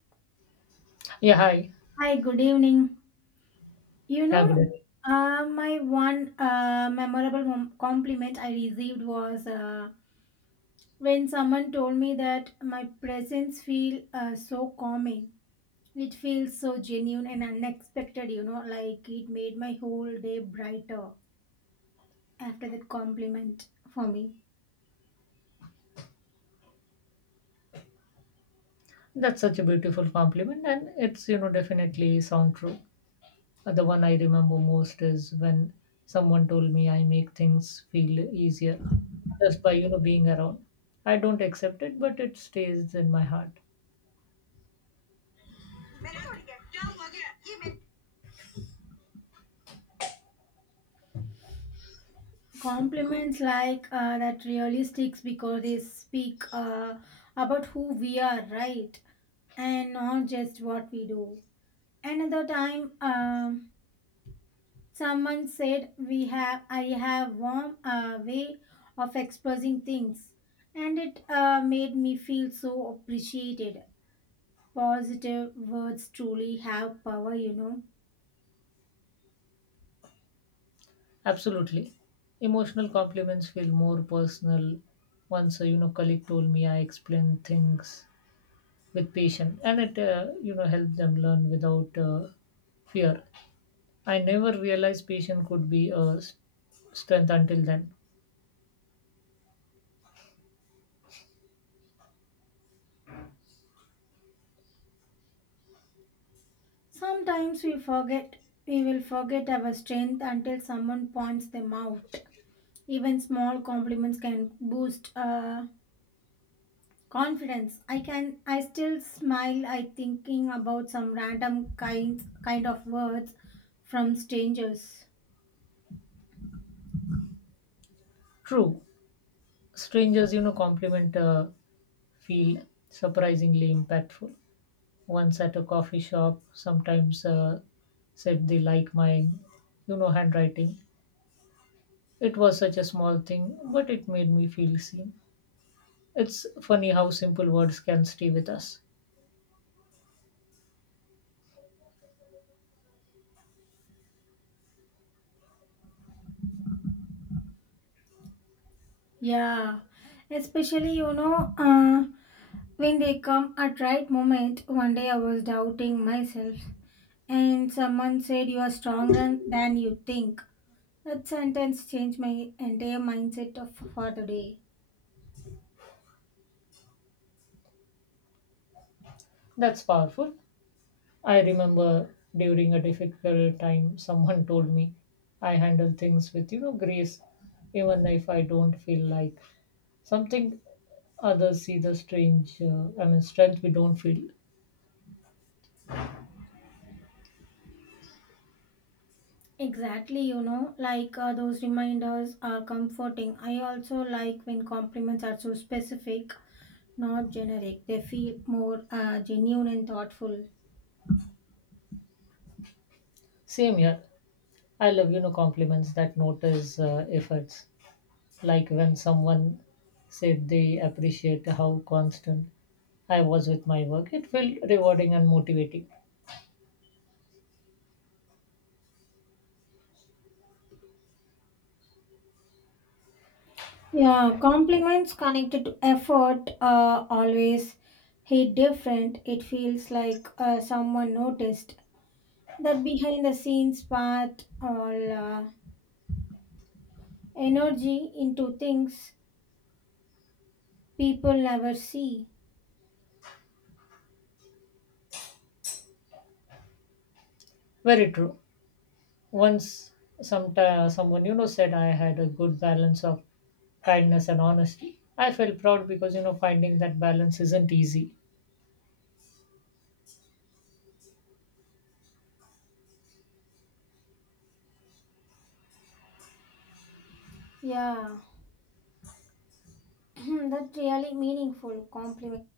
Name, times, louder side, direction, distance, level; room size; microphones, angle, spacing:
voice 1, 1.0-1.7 4.3-4.8 26.0-26.1 27.7-27.8 29.1-32.8 33.7-35.7 36.1-38.8 39.4-40.6 41.1-43.5 45.9-47.7 48.4-48.6 49.7-50.1 51.1-51.3 51.8-52.0 52.6-52.9 81.2-81.9 82.4-84.8 85.3-88.0 88.9-92.3 92.9-93.2 94.1-96.3 96.9-97.9 101.1-101.2 103.1-103.3 128.4-128.8 129.8-131.5 132.3-132.6 133.0-134.3 135.1-137.6 138.2-139.4 139.9-140.7 142.2-145.1 146.2-148.8 169.1-169.6 175.4-175.9 179.1-179.2 179.6-180.3 181.2-182.1 182.3-184.9 185.4-187.2 187.7-189.3 190.1-190.6 191.2-194.3 195.9-196.2 197.9-198.1 213.5-214.0 214.8-217.6 218.4-219.6 220.1-222.5 223.1-225.8 226.3-226.4 233.6-233.7 242.5-242.6 253.2-253.3 255.1-255.3 255.6-255.8 257.8-258.3 259.3-259.9 260.2-263.2 263.8-264.9 265.2-268.1, left 6 dB, 80° left, 1.0 m, -25 dB
voice 2, 2.0-2.9 4.1-4.6 5.0-9.9 11.0-15.3 15.9-21.1 22.4-23.5 24.0-24.3 38.8-39.4 45.6-45.8 46.1-46.4 46.8-46.9 52.6-55.9 56.1-58.9 59.6-61.4 62.0-63.6 65.0-68.5 69.0-70.1 70.7-73.8 74.7-77.8 107.0-108.3 108.7-112.0 112.9-115.7 117.1-123.3 123.9-125.0 125.9-126.0 126.4-127.4 156.2-157.5 159.2-162.1 162.3-166.7 167.3-170.3 171.0-174.5 195.1-195.2 196.3-196.5 196.8-197.0 199.6-206.2 207.0-210.4 211.0-211.3 233.9-237.7 238.3-241.6 242.6-244.3 244.6-245.5 246.2-246.3 247.3-249.1 251.0-252.2 277.3-278.2 280.2-282.4, left 3 dB, 5° left, 0.4 m, -28 dB
2.5 x 2.3 x 2.3 m
omnidirectional pair, 1.5 m